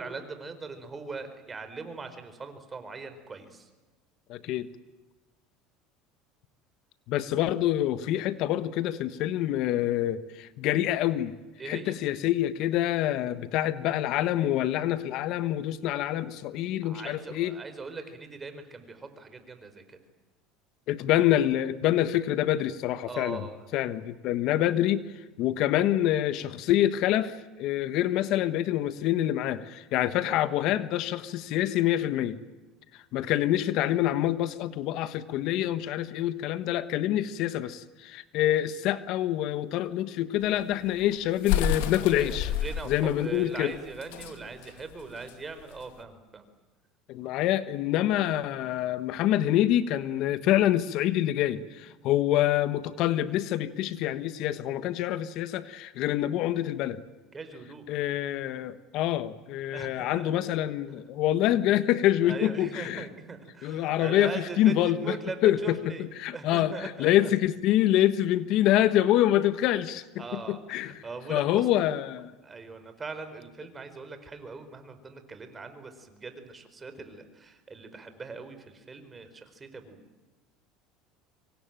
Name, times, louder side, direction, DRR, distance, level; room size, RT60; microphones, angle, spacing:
voice 1, 0.0-3.7 11.6-12.0 16.8-20.0 23.0-23.6 42.0-46.4 57.3-57.9 59.7-60.3 62.2-66.1 66.3-67.3 70.2-71.7 72.4-80.0, right 4 dB, 20° right, 9 dB, 4.5 m, -40 dB
voice 2, 4.3-4.7 7.1-11.3 11.6-17.5 20.9-23.5 23.7-32.4 33.1-42.5 42.9-43.7 47.1-57.0 57.9-63.1 63.6-65.2 65.4-65.8 66.2-70.0 70.3-71.0 71.3-72.3, left 12 dB, 60° left, 13 dB, 1.3 m, -26 dB
sound 1, 40.4-46.0, left 9 dB, 85° left, 2.5 m, -31 dB
25.0 x 24.0 x 9.1 m, 1.2 s
supercardioid pair, 115°, 0 cm